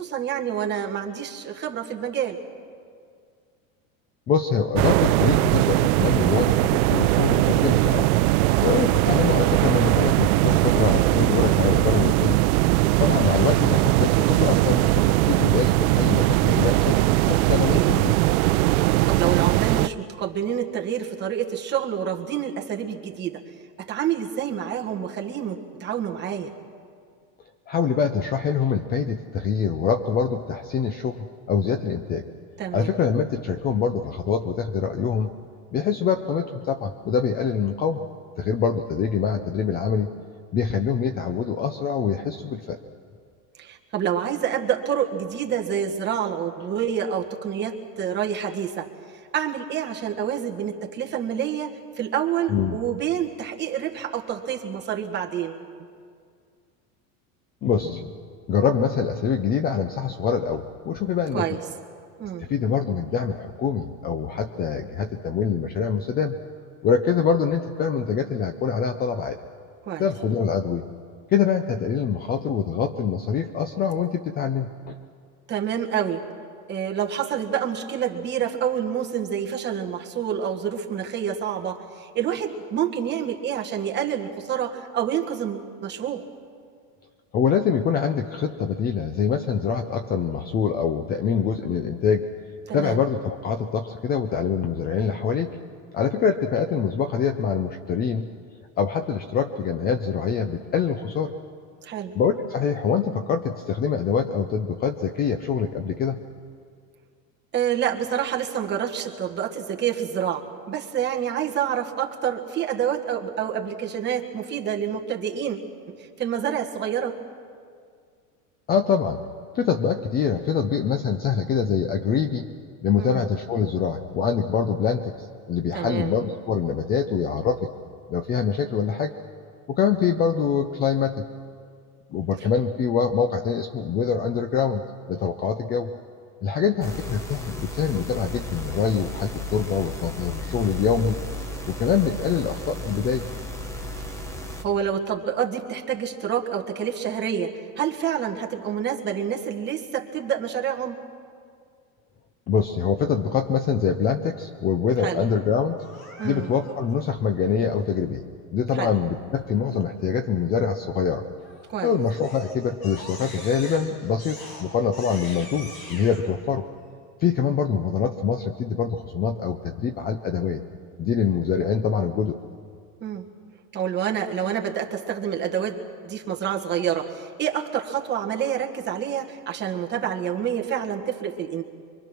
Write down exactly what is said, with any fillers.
خصوصًا يعني وأنا ما عنديش خبرة في المجال. بُصّي، هو إدارة الفريق بتبقى في النهاية الواحد بتبقى طريقة عمل على فكرة لمّا يكون في خبرة عندهم دلوقتي على إدارة الفريق، طبعًا مع الوقت مع خبرة الخبرة أكتر بتبقى طب لو العمال مش متقبلين التغيير في طريقة الشغل ورافضين الأساليب الجديدة، أتعامل إزاي معاهم وأخليهم يتعاونوا معايا؟ حاولي بقى تشرحي لهم فايدة التغيير وربطه برضه بتحسين الشغل أو زيادة الإنتاج. على تمام. فكرة لما أنت تشاركيهم برضه في الخطوات وتاخدي رأيهم بيحسوا بقى بقيمتهم طبعًا وده بيقلل المقاومة. التغيير برضه التدريجي مع التدريب العملي بيخليهم يتعودوا أسرع ويحسوا بالفرق. طب لو عايزة أبدأ طرق جديدة زي الزراعة العضوية أو تقنيات ري حديثة، أعمل إيه عشان أوازن بين التكلفة المالية في الأول إمم. وبين تحقيق الربح أو تغطية المصاريف بعدين؟ بُصّي، جربي مثلًا الأساليب الجديدة على مساحة صغيرة الأول وشوفي بقى النتيجة. كويس. إمم. استفيدي برضه من الدعم الحكومي أو حتى جهات التمويل للمشاريع المستدامة، وركزي برضه إن أنتِ تبيعي المنتجات اللي هيكون عليها طلب عالي، زي كويس. الخضار العضوي، كده بقى أنتِ هتقللي المخاطر وتغطي المصاريف أسرع وأنتِ بتتعلمي. تمام أوي. آآ لو حصلت بقى مشكلة كبيرة في أول موسم زي فشل المحصول أو ظروف مناخية صعبة، الواحد ممكن يعمل إيه عشان يقلل الخسارة أو ينقذ المشروع؟ هو لازم يكون عندِك خطة بديلة زي مثلًا زراعة أكتر من محصول أو تأمين جزء من الإنتاج، تابعي تمام. برضه توقعات الطقس كده وتعليم المزارعين اللي حواليكِ. على فكرة الاتفاقات المسبقة ديّة مع المشترين أو حتى الاشتراك في جمعيات زراعية بتقلل الخسارة. حلو. باقول لِك صحيح، هو أنتِ فكرتِ تستخدمي أدوات أو تطبيقات ذكية في شغلِك قبل كده؟ آآ لأ، بصراحة لسه ما جرّبتش التطبيقات الذكية في الزراعة، بس يعني عايزة أعرف أكتر في أدوات أو أو أبليكيشنات مفيدة للمبتدئين في المزارع الصغيرة؟ آه طبعًا، في تطبيقات كتيرة، في تطبيق مثلًا سهلة كده زي Agribi إمم. لمتابعة الشغل الزراعي، وعندِك برضه Plantix اللي بيحلل تمام. برضه صور النباتات ويعرّفِك لو فيها مشاكل والّا حاجة، وكمان في برضه Climatic وكمان في و موقع تاني اسمه Weather Underground لتوقعات الجو. الحاجات دي على فكرة بتسهل بتسهل المتابعة جدًا للري وحالة التربة والمطر والشغل اليومي، وكمان بتقلل الأخطاء في البداية. هو لو التطبيقات دي بتحتاج اشتراك أو تكاليف شهرية، هل فعلًا هتبقى مناسبة للناس اللي لسه بتبدأ مشاريعهم؟ بُصّي، هو في تطبيقات مثلًا زي Plantix وweather حلو. underground دي إمم. بتوفر نسخ مجانية أو تجريبية، دي حلو. طبعًا بتكفي معظم احتياجات المزارع الصغيرة. لو كويس. المشروع بقى كبر الاشتراكات غالبًا بسيطة مقارنة طبعًا بالمنتوج اللي هي بتوفره. في كمان برضه مبادرات في مصر بتدي برضه خصومات أو تدريب على الأدوات دي للمزارعين طبعًا الجدد. إمم. هو لو أنا لو أنا بدأت أستخدم الأدوات دي في مزرعة صغيرة، إيه أكتر خطوة عملية أركّز عليها عشان المتابعة اليومية فعلًا تفرق في الإنتاج؟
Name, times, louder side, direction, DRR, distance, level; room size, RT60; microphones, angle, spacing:
voice 1, 0.0-2.4 8.5-8.7 17.5-17.9 18.7-23.4 23.8-26.5 32.6-32.9 43.6-55.6 61.3-61.6 62.2-62.5 69.8-70.1 75.5-76.2 76.7-86.2 92.7-93.0 101.8-102.1 107.5-117.1 123.0-123.3 125.7-126.1 144.0-144.1 144.6-151.0 155.0-155.2 156.2-156.5 158.7-158.9 161.7-161.9 173.0-173.3 173.7-181.6, right 9 dB, 25° right, 1 dB, 1.6 m, -28 dB
voice 2, 4.3-8.1 8.6-12.4 13.0-18.1 27.7-32.2 32.7-35.3 35.7-38.0 38.4-40.1 40.5-42.8 52.5-52.8 57.6-58.1 58.5-61.5 62.4-66.4 66.8-69.4 70.0-70.9 71.3-75.0 87.3-92.2 92.7-95.5 95.9-98.3 98.8-101.3 102.1-106.2 118.7-119.2 119.5-122.5 122.8-125.2 125.5-127.7 128.1-129.1 129.7-131.3 132.1-134.8 135.1-135.9 136.4-141.2 141.6-143.3 152.5-155.8 156.2-158.2 158.5-161.2 161.8-166.7 167.2-170.6 171.0-172.4, left 7 dB, 20° left, 9 dB, 0.5 m, -24 dB
sound 1, 4.8-19.9, right 18 dB, 85° right, 0.6 m, -20 dB
sound 2, 136.8-144.6, left 1 dB, 5° left, 0.9 m, -34 dB
Crying sobbing, 155.8-156.7 161.4-161.7 162.1-166.2, left 2 dB, 85° left, 6.3 m, -42 dB
24.5 x 24.0 x 6.1 m, 2.1 s
supercardioid pair, 155°, 43 cm